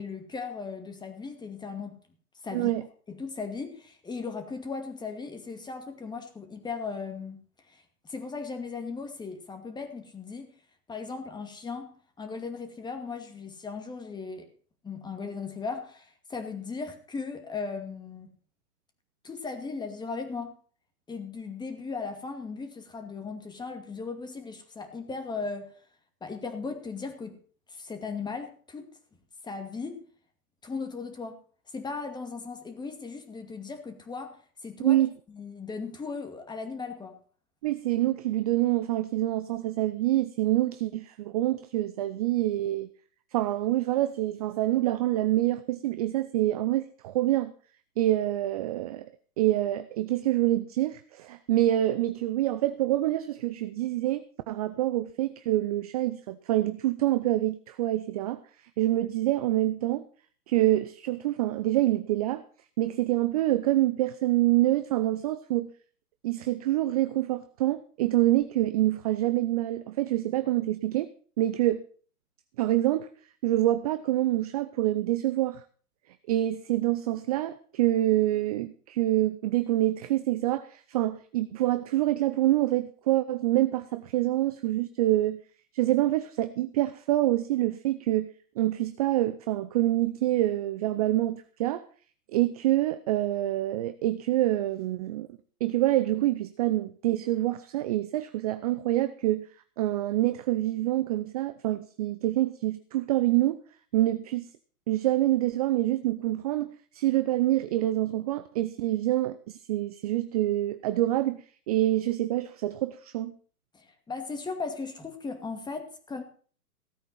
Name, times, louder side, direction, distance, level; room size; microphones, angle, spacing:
voice 1, 0.0-2.0 2.4-2.7 3.1-7.4 7.7-10.5 10.9-14.5 14.8-18.3 19.2-20.5 21.1-25.7 26.2-27.4 27.7-28.9 29.4-30.0 30.6-31.4 31.7-34.4 34.6-35.0 35.3-37.2 113.7-116.2, left 4 dB, 10° left, 2.3 m, -37 dB
voice 2, 2.5-2.8 34.8-35.1 37.6-42.9 43.3-47.5 48.0-49.1 49.4-58.4 58.8-60.0 60.5-62.4 62.8-65.7 66.2-71.1 71.4-71.8 72.6-73.1 73.4-75.6 76.3-85.4 85.7-88.3 88.6-91.8 92.3-95.3 95.6-99.5 99.8-103.6 103.9-104.5 104.9-111.4 111.7-113.3, right 15 dB, 25° right, 0.5 m, -26 dB
16.5 x 8.8 x 5.8 m
figure-of-eight pair, 120°, 46 cm